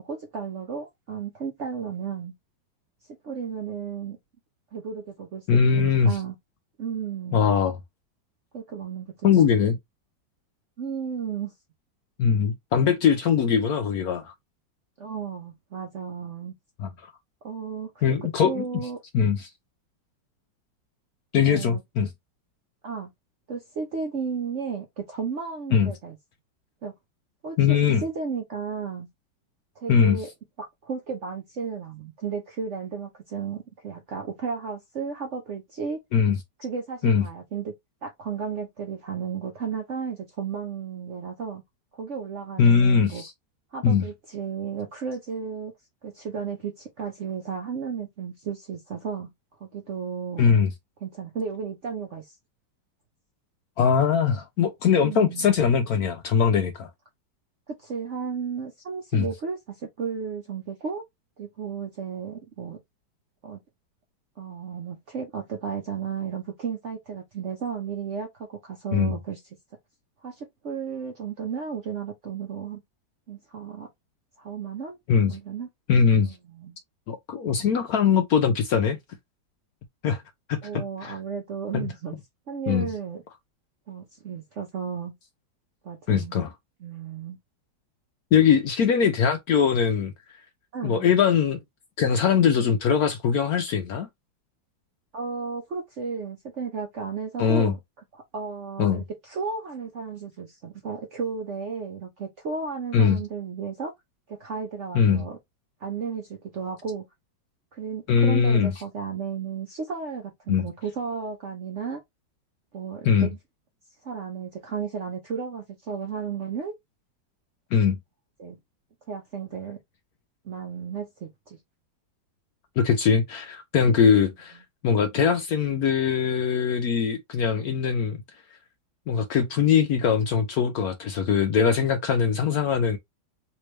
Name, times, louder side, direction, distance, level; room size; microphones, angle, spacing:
voice 1, 0.0-2.3 3.2-4.2 4.7-6.3 6.8-7.5 8.5-9.3 10.8-11.5 15.0-16.5 17.4-18.1 18.4-19.3 21.5-21.8 22.8-23.1 23.5-26.2 26.8-26.9 27.4-29.1 29.8-30.3 30.6-36.0 36.6-37.7 38.0-41.6 41.9-43.2 43.7-45.7 46.0-49.3 49.6-50.6 51.0-52.3 55.0-55.5 57.7-61.0 61.4-62.8 63.4-63.6 64.4-69.4 70.2-72.8 73.3-73.9 74.4-75.7 76.1-76.8 77.6-77.8 80.6-82.2 82.5-83.2 83.9-85.1 85.8-86.3 86.8-87.4 90.7-91.1 95.1-97.8 98.1-103.9 104.3-105.4 105.8-107.0 107.7-112.0 112.7-113.4 114.0-116.7 118.4-118.6 119.1-119.8 120.4-121.6, right 6 dB, 60° right, 0.8 m, -34 dB
voice 2, 5.5-6.2 7.3-7.8 9.2-9.8 12.2-14.3 16.8-17.1 18.0-18.8 19.1-19.5 21.3-22.1 25.7-25.9 27.6-28.0 29.9-30.2 36.1-36.4 37.0-37.2 42.6-43.3 43.8-44.0 50.4-50.7 53.8-56.9 59.1-59.3 68.9-69.1 75.1-75.4 75.9-76.3 77.1-79.0 80.0-80.2 80.5-81.1 81.7-81.9 82.7-82.9 86.1-86.5 88.3-90.1 90.8-91.6 92.0-94.1 97.4-97.7 98.8-99.0 102.9-103.2 104.9-105.2 108.1-108.7 110.5-110.7 113.0-113.3 117.7-118.0 122.8-124.6 124.8-128.2 129.1-133.0, left 7 dB, 70° left, 0.9 m, -21 dB
3.4 x 3.2 x 3.1 m
omnidirectional pair, 2.1 m